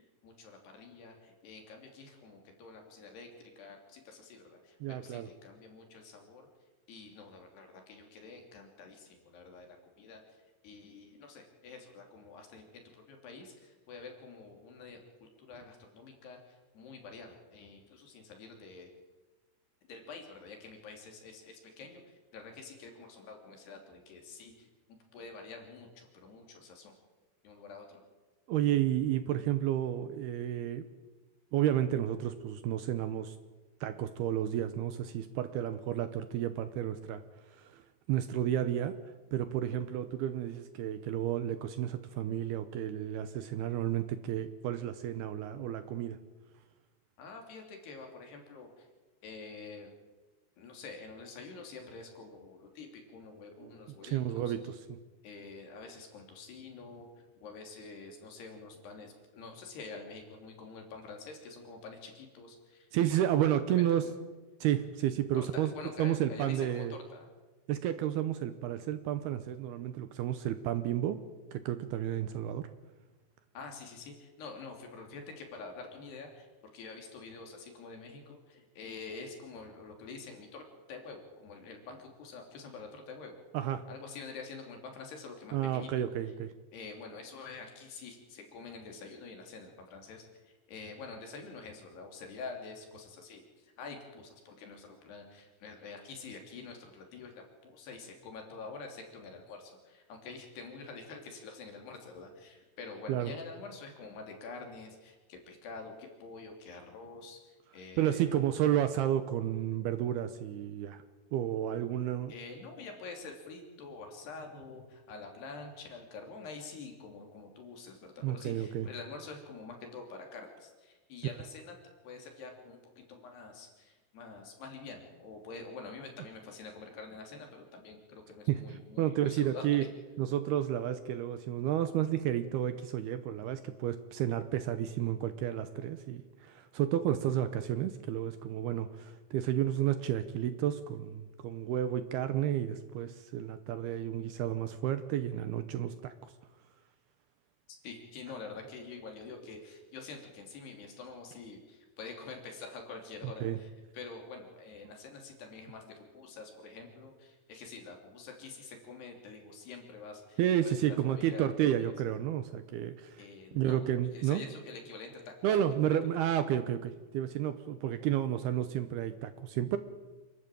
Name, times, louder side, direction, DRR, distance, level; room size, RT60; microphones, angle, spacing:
voice 1, 0.0-6.5 6.9-10.2 10.6-18.9 19.9-27.0 27.4-28.1 47.2-48.9 49.2-49.9 50.6-54.5 55.2-63.2 63.7-64.2 65.3-65.5 65.7-67.3 73.5-76.5 76.7-80.6 80.9-83.4 83.9-86.0 86.7-107.4 107.7-108.5 112.3-121.8 122.0-129.9 147.8-161.4 161.8-161.9 163.2-163.8 164.1-165.3 165.8-166.0, left 4 dB, 65° left, 3 dB, 5.0 m, -47 dB
voice 2, 4.8-5.3 28.5-30.8 31.5-33.4 33.8-37.2 37.6-37.8 38.1-39.0 39.3-46.2 53.6-53.7 54.0-54.8 62.9-64.1 64.6-65.7 66.0-67.0 67.7-71.2 71.5-72.7 83.5-83.9 85.5-86.5 103.1-103.3 108.0-111.0 111.3-112.3 118.2-118.9 128.5-128.6 129.0-129.8 130.2-146.1 153.4-153.6 160.4-163.2 163.5-164.4 165.4-169.8, right 11 dB, 75° right, 11 dB, 2.5 m, -31 dB
28.0 x 12.5 x 9.1 m, 1.2 s
omnidirectional pair, 5.2 m